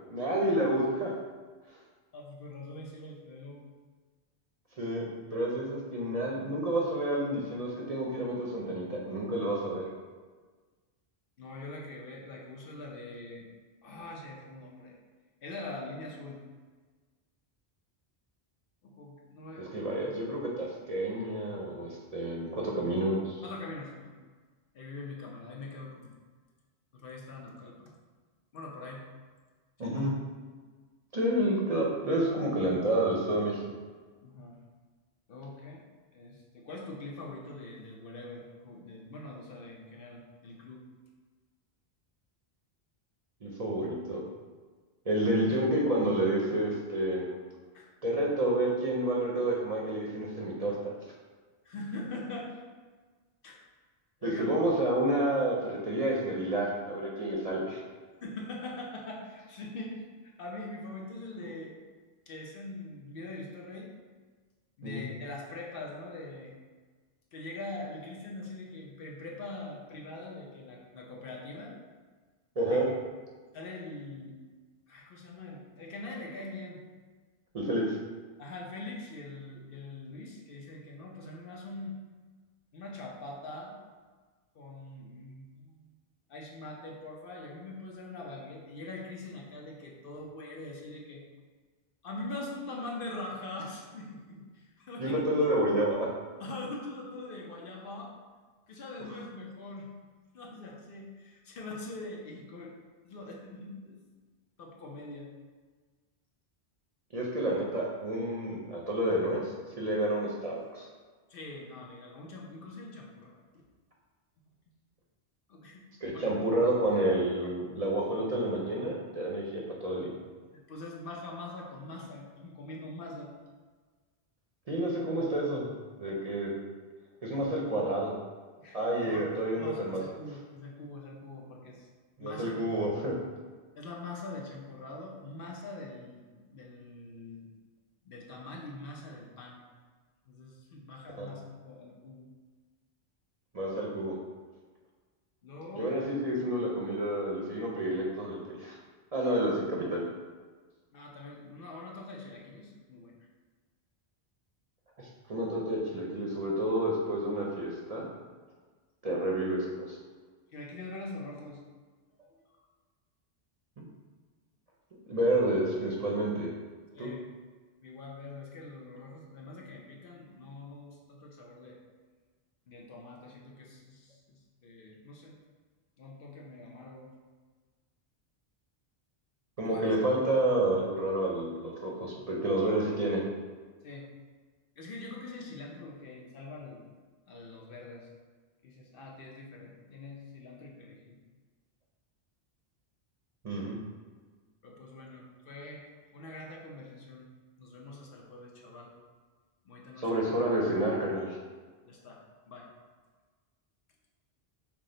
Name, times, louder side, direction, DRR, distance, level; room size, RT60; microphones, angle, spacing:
voice 1, 0.1-1.1 4.8-9.9 19.7-23.4 29.8-30.1 31.1-33.6 43.4-44.2 45.1-47.3 48.0-50.9 54.2-57.8 64.8-65.0 72.6-72.9 77.5-78.0 95.0-96.1 107.1-110.9 116.0-120.1 124.7-125.7 126.0-126.5 127.2-128.1 128.7-130.0 132.2-133.1 141.2-141.3 143.5-144.2 145.8-148.7 149.1-150.0 155.0-158.1 159.0-160.0 163.8-163.9 165.1-166.5 167.0-167.1 179.6-183.3 193.4-193.8 200.0-201.4, right 1 dB, 45° right, -3 dB, 0.6 m, -29 dB
voice 2, 2.1-3.6 11.4-13.5 13.8-15.0 15.4-16.4 18.8-19.7 23.4-24.1 24.7-26.2 26.9-27.9 28.5-29.0 29.8-30.0 34.2-34.6 35.3-35.8 36.1-40.8 47.7-47.9 51.6-52.6 53.4-53.6 54.2-54.5 58.2-61.7 62.3-63.9 64.8-66.5 67.3-71.8 72.7-73.0 73.5-74.4 74.9-76.8 78.4-82.0 82.7-83.8 84.5-85.9 86.3-91.2 92.0-95.5 96.4-98.1 98.7-99.9 100.3-102.8 103.0-104.0 104.6-105.3 111.3-113.7 115.5-116.4 120.5-123.3 128.6-131.9 132.2-132.8 133.8-137.5 138.0-139.6 140.3-142.3 145.4-145.9 150.9-153.2 160.5-161.6 162.3-162.4 166.9-167.2 167.8-171.8 172.7-175.4 176.0-177.1 179.7-180.4 182.1-182.2 183.8-184.1 184.8-186.9 187.3-188.1 188.6-191.2 194.6-195.9 196.1-197.3 197.6-198.9 199.6-200.2 201.9-202.2 202.5-202.7, left 2 dB, 60° left, -1 dB, 0.8 m, -43 dB
5.9 x 2.0 x 3.8 m, 1.4 s
omnidirectional pair, 1.1 m